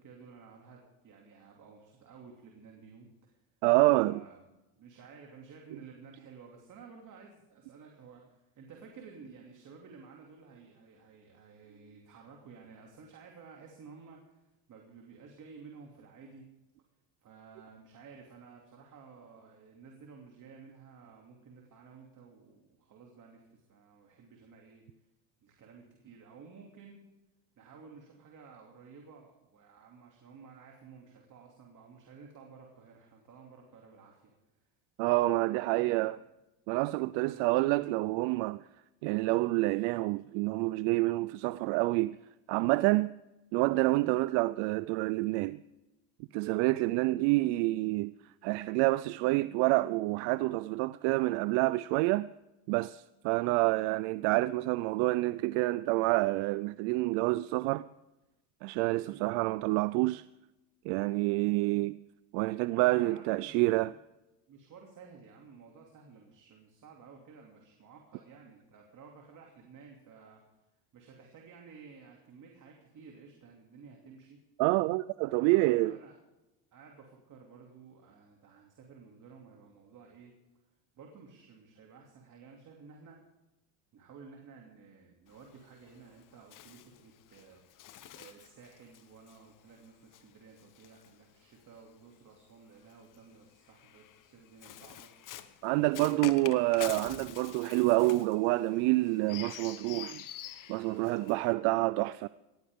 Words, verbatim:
كده دول انا هت يعني هبقى مبسوط قوي في لبنان بيهم. اه. فمش عارف، انا شايف ان لبنان حلوه، بس انا برضه عايز اسالك، هو انت فاكر ان يعني الشباب اللي معانا دول هي هي هي هيتحركوا؟ يعني اصلا مش عارف، انا احس ان هم ما بيبقاش جاي منهم في العادي. فمش عارف انا بصراحه، الناس دي لو مش جايه منها ممكن نطلع انا وانت وخلاص بقى نفكس بقى. ما بحبش انا ايه الكلام الكتير، او ممكن نحاول نشوف حاجة قريبة ويا عم، عشان هم أنا عارف هم مش هيطلعوا أصلا بقى، هم مش عايزين يطلعوا برا القاهرة، احنا هنطلعهم برا القاهرة بالعافية. اه، ما دي حقيقة. ما انا اصلا كنت لسه هقول لك، لو هم يعني لو لقيناهم ان هم مش جاي منهم في سفر قوي عامة، نودي انا وانت ونطلع تور لبنان. انت سفرية لبنان دي هيحتاج لها بس شوية ورق وحاجات وتظبيطات كده من قبلها بشوية. بس فانا يعني انت عارف مثلا موضوع ان انت كده انت مع محتاجين جواز السفر، عشان أنا لسه بصراحة انا مطلعتوش يعني. وهنحتاج يا عم بقى تأشيرة. مشوار سهل يا عم، الموضوع سهل، مش مش صعب أوي كده، مش معقد يعني. انت في الأول وفي الآخر رايح لبنان، فمش هتحتاج يعني كمية حاجات كتير، قشطة الدنيا هتمشي. اه اه، لا طبيعي. فأنا قاعد بفكر برضو، آه، ده هنسافر من غيرهم هيبقى الموضوع ايه، برضو مش مش هيبقى أحسن حاجة. أنا شايف إن احنا نحاول ان احنا ن- نودي بحاجه هنا. يعني انت قلت لي فكره آه، آه، الساحل، وانا قلت لك مثلا اسكندريه، انت قلت لي لا خلينا في الشتاء، والاقصر واسوان لانها قدامنا بس الصح في الصيف الدنيا صعبه. عندك برضو آه، عندك برضو حلوة أوي وجوها جميل، آه، مرسى مطروح. مرسى مطروح البحر بتاعها تحفة.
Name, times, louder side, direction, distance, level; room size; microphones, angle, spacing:
voice 1, 0.0-3.4 3.9-4.5 4.7-14.4 14.7-16.5 17.2-24.8 25.4-27.0 27.6-34.3 35.0-36.2 37.2-37.5 59.0-59.3 62.8-64.0 64.5-70.4 70.9-74.4 75.4-76.2 76.7-80.4 81.0-83.2 83.9-87.6 88.1-95.1 95.7-96.5 100.8-101.7, right 5 dB, 40° right, 2.7 m, -53 dB
voice 2, 3.6-4.2 35.0-36.2 36.7-38.6 39.0-42.2 42.5-43.1 43.5-45.6 46.3-48.1 48.4-52.3 52.7-57.8 58.6-60.2 60.9-62.0 62.3-63.9 74.6-75.9 95.6-100.2 100.7-102.3, right 20 dB, 75° right, 0.5 m, -28 dB
Bird, 85.3-91.8 92.7-101.5, left 11 dB, 45° left, 1.1 m, -47 dB
19.0 x 15.0 x 3.6 m
cardioid pair, 125°, 45 cm